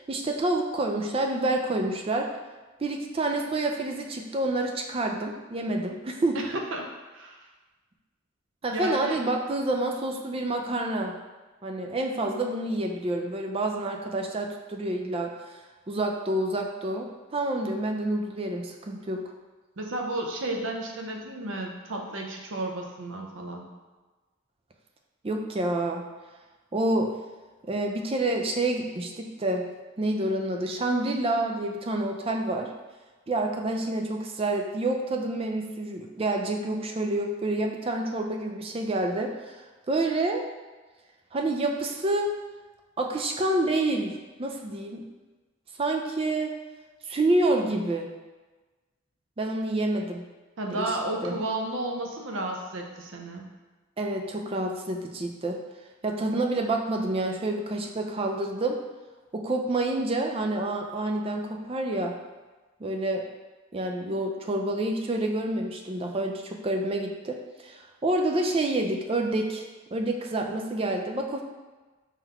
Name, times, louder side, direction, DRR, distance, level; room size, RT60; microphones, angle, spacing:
voice 1, 0.0-2.3 2.8-6.4 8.6-11.1 11.6-15.6 15.9-19.2 25.2-26.0 26.7-27.1 27.6-29.7 30.0-32.7 33.3-39.5 39.9-40.5 41.3-42.3 43.0-45.0 45.8-46.5 47.1-48.1 49.4-50.2 50.7-51.4 54.0-55.6 56.0-58.8 59.3-62.1 62.8-63.2 63.7-67.4 67.6-69.7 69.9-71.4, right 2 dB, 25° right, 3 dB, 0.4 m, -28 dB
voice 2, 6.3-6.8 7.1-7.4 8.7-9.2 19.8-23.7 50.6-53.5, right 2 dB, 60° right, 1 dB, 0.6 m, -32 dB
4.4 x 3.8 x 2.9 m, 1.2 s
head